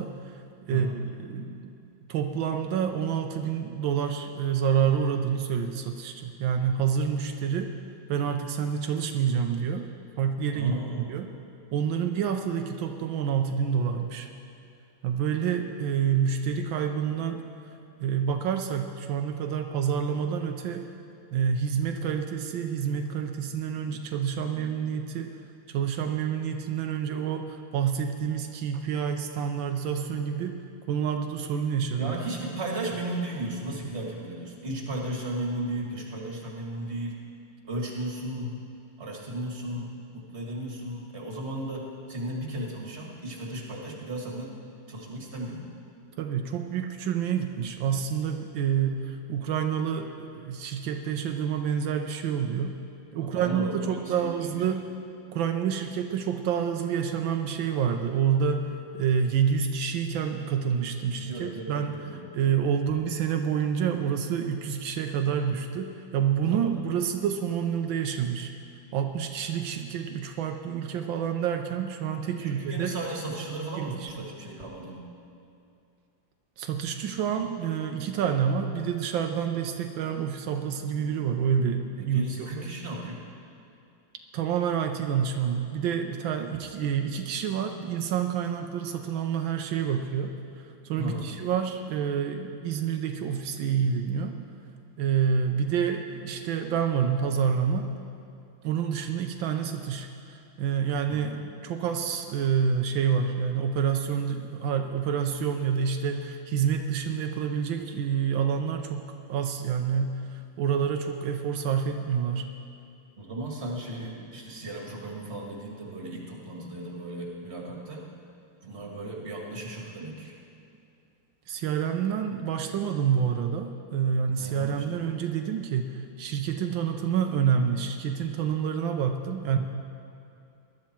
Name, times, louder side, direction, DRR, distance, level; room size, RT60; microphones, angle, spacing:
voice 1, 0.0-7.7 8.1-9.9 10.2-10.8 11.1-11.3 11.7-14.3 15.0-17.4 18.0-20.8 21.3-25.4 25.7-30.5 30.9-32.1 46.2-52.8 53.1-54.9 55.3-61.9 62.3-68.5 68.9-72.9 73.8-74.1 76.6-82.7 84.3-90.4 90.8-94.4 95.0-97.9 98.6-101.4 101.6-112.5 121.5-129.6, right 7 dB, 85° right, 5 dB, 1.5 m, -28 dB
voice 2, 0.7-1.0 10.5-11.1 32.0-37.2 37.6-38.5 39.0-44.6 44.9-45.7 53.2-54.6 61.2-62.3 66.5-66.9 72.4-75.0 82.0-83.2 90.9-91.3 101.0-101.5 113.2-118.1 118.6-120.3 124.4-125.1, right 1 dB, 35° right, -1 dB, 2.3 m, -35 dB
20.0 x 11.5 x 4.5 m, 2.5 s
omnidirectional pair, 2.0 m